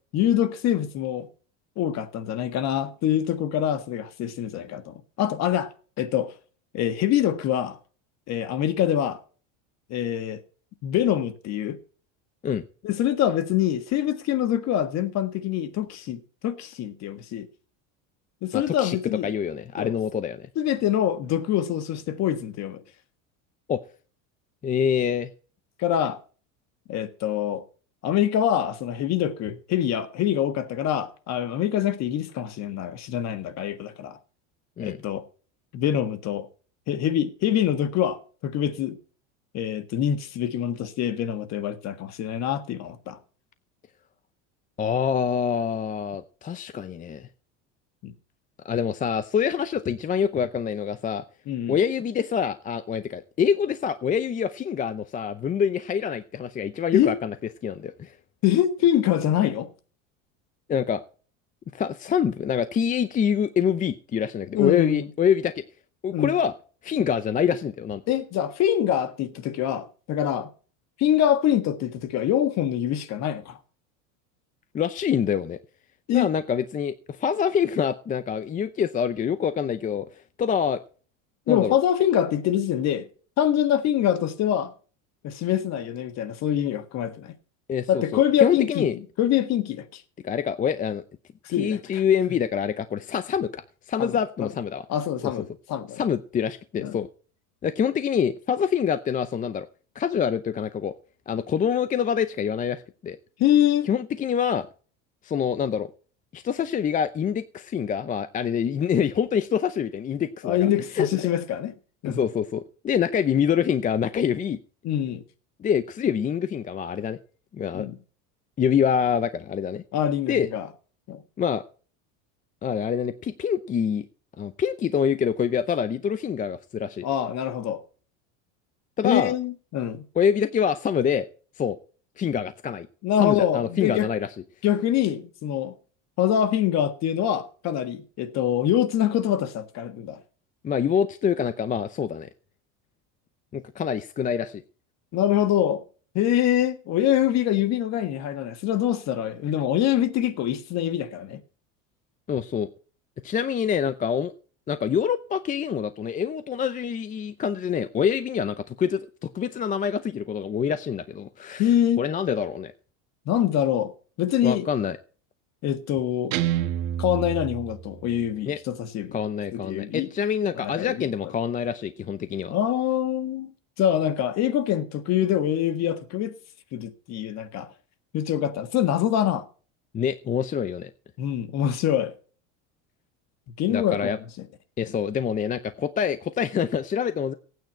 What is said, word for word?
有毒生物も多かったんじゃないかなというところからそれが発生してるんじゃないかなと思う。あと、あれだ、えっと、えーヘビ毒は、えーアメリカでは、えーベノムっていう、うん。で、それとは別に生物系の毒は全般的にトキシン、トキシンって呼ぶし、でそまあ、れとトキシッは別クとかに、言うよね。あれの元だよね。すべての毒を総称してポイズンと呼ぶ。お、えから、えっと、アメリカはそのヘビ毒、ヘビや、ヘビが多かったから、あ、アメリカじゃなくてイギリスかもしれない、知らないんだから、英語だから、ー、うえっん。と、ベノムとヘヘビ、ヘビの毒は特別、えっと、認知すべきものとしてベノムと呼ばれてたのかもしれないなって今思った。あー、確かにね。うん。あ、でもさ、そういう話だと一番よくわかんないのがさ、うん親指でさ、あ、ごめん、てか、英語でさ、親指はフィンガーのさ、分類に入らないって話が一番よくわかんなくて好きなんだよ。えピンカーじゃないの？なんか、さ、三部なんか ティーエイチユーエムビー っていうらしいんだけど、う親指、ん。親指だけ。おうこれん。はフィンガーじゃないらしいんだよ、なんと。え、じゃあ、フィンガーって言ったときは、だから、フィンガープリントって言ったときはよんほんの指しかないのからしいんだよね。だからな？なんか別に、ファーザーフィンガーってなんか言うケースあるけど、よくわかんないけど、ただ、でなんも、だファろザーフィンガーって言ってる時点で、単純なフィンガーとしては示せないよねみたいな、そういう意味が含まれてない。う。えーだっそうてそう。小指基は本ピン的キー、に、小指はピンキーだっけ？てかあれか、おえ、あの、薬だっけ？ティーエイチユーエムビー だからあれか、これサ、サムか。サムサズアム、ップのササム。ムだわ。あ、そう、そサうそうム、そう。サムだサね。ムっていうらしくて、うそん。う。だから基本的に、ファーザーフィンガーっていうのは、そのなんだろう、カジュアルというかなんかこう、あの、子供向けの場でしか言わないらしくって、へ基え。本的には、その、なんだろう、人差し指がインデックスフィンガー、まあ、あれね、ね本当に人差し指でインデックスあ、だイかンらデックね。ス指し示すからね。うそん。うそうそう。で、中指、ミドルフィンガー、中指、うん。で、薬指、リングフィンガー、まあ、あれだね。まうあ、ん。指輪だからあれだね。あ、リングフィンで、ガー。うんまあ、あれ、あれだね、ピ、ピンキー、あのピンキーとも言うけど小指はただリトルフィンガーが普通らしい。ああ、なるほど。たへえ。だ、うん。親指だけはサムで、そう、フィンガーがつかない。なるサほムじゃ、あの、ど。フィンで、ガーじゃな逆、いらしい。逆に、その、ファザーフィンガーっていうのは、かなり、えっと、幼稚な言葉として扱われてるんだ。まあ、幼稚というかなんか、まあ、そうだね。なんかかなり少ないらしい。なるほど。へえ、親指が指の概念に入らない。それはどうしたら、でも親指って結構異質な指だからね。そうそう。ちなみにね、なんかお、なんかヨーロッパ系言語だとね、英語と同じ感じでね、親指にはなんか特別、特別な名前がついてることが多いらしいんだけど、へえ、これなんでだろうね。なんだろう。別わかに、んない。えっと、変わんないな、日本語だと。親指、ね、人差し指、変わんない、変わんない。え、ちなみになんかアジア圏でも変わんないらしい、基本的には。あー、じゃあなんか、英語圏特有で親指は特別するっていう、なんか、風潮があったら、それ謎だな。ね、面白いよね。うん、面白い。言だ語から学のやっ、話だね。え、そう、でもね、なんか答え、答えなんか調べても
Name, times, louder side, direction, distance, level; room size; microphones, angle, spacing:
voice 1, 0.1-1.3 1.8-5.7 6.0-6.3 6.7-7.8 8.3-9.2 9.9-10.4 10.8-11.8 12.8-17.5 18.4-19.3 19.8-19.9 20.6-22.8 25.8-26.2 26.9-27.6 28.0-34.2 34.8-35.2 35.7-36.5 36.9-39.0 39.5-43.2 48.0-48.1 51.5-51.8 56.9-57.1 58.4-59.7 64.5-65.1 66.1-66.3 68.1-70.5 71.0-73.6 76.1-76.3 81.5-83.1 83.4-84.7 85.2-87.4 87.9-88.9 89.2-90.0 91.5-92.0 94.0-94.1 94.9-96.0 96.8-97.0 103.4-103.9 110.4-111.7 112.0-112.2 114.8-115.2 117.7-118.0 119.9-120.7 121.1-121.2 127.0-127.8 129.0-130.0 133.0-134.1 134.6-135.7 136.2-140.2 145.1-145.8 146.2-151.4 161.6-162.1 163.3-163.9 164.2-164.7 165.6-166.4 167.0-169.2 169.5-170.1 170.5-171.1 172.5-173.5 173.8-176.3 176.7-177.7 178.1-179.4 181.2-182.1 183.6-184.5, left 11 dB, 45° left, 1.6 m, -24 dB
voice 2, 18.5-19.0 19.2-20.5 23.7-23.8 24.6-25.3 34.8-35.0 44.8-47.3 48.6-51.2 51.7-57.3 57.6-58.2 60.7-61.0 61.7-65.7 66.0-66.5 66.8-68.0 74.7-75.6 76.1-80.8 81.5-81.8 87.7-89.0 90.2-91.0 91.5-94.9 95.9-97.1 97.6-99.7 100.0-100.9 101.3-103.2 103.8-104.7 105.2-105.9 106.3-110.7 110.9-111.1 112.0-114.6 115.6-117.2 117.5-117.9 118.6-119.8 120.3-120.5 121.4-121.6 122.6-124.0 124.4-127.0 129.0-129.3 130.1-131.3 131.6-131.8 132.2-132.9 133.2-134.3 140.6-142.3 143.5-144.6 152.3-152.7 153.2-154.3 154.7-162.7 164.4-165.0 168.5-168.6 169.1-172.5 179.9-180.9 183.7-184.2 184.8-187.3, left 8 dB, 20° left, 0.6 m, -26 dB
Guitar, 166.3-168.4, right 11 dB, 85° right, 1.6 m, -29 dB
16.5 x 9.3 x 4.3 m
supercardioid pair, 140°, 37 cm